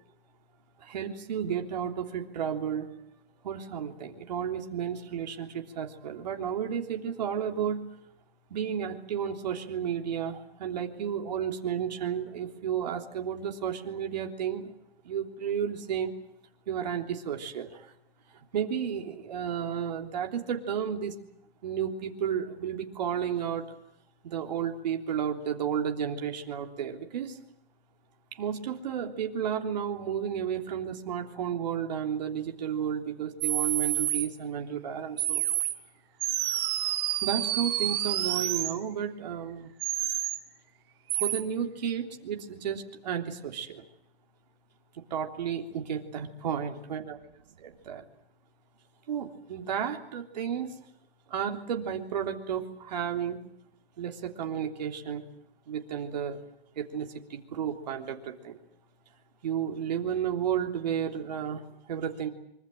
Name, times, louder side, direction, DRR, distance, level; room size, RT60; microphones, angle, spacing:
voice 1, 0.8-2.9 3.4-7.8 8.5-14.7 15.0-16.1 16.7-17.9 18.3-21.1 21.6-23.6 24.2-27.4 28.3-35.4 37.2-39.7 41.1-43.8 44.9-47.2 47.6-48.0 49.1-50.8 51.3-53.4 54.0-55.2 55.7-56.4 56.7-58.6 59.4-62.3, right 8 dB, 45° right, 3 dB, 3.4 m, -32 dB
sound 1, 33.4-34.3 35.2-35.7 36.2-38.7 39.8-40.4 41.1-41.4, right 13 dB, 25° right, 1.5 m, -28 dB
25.0 x 25.0 x 7.8 m, 0.79 s
hypercardioid pair, 160°, 31 cm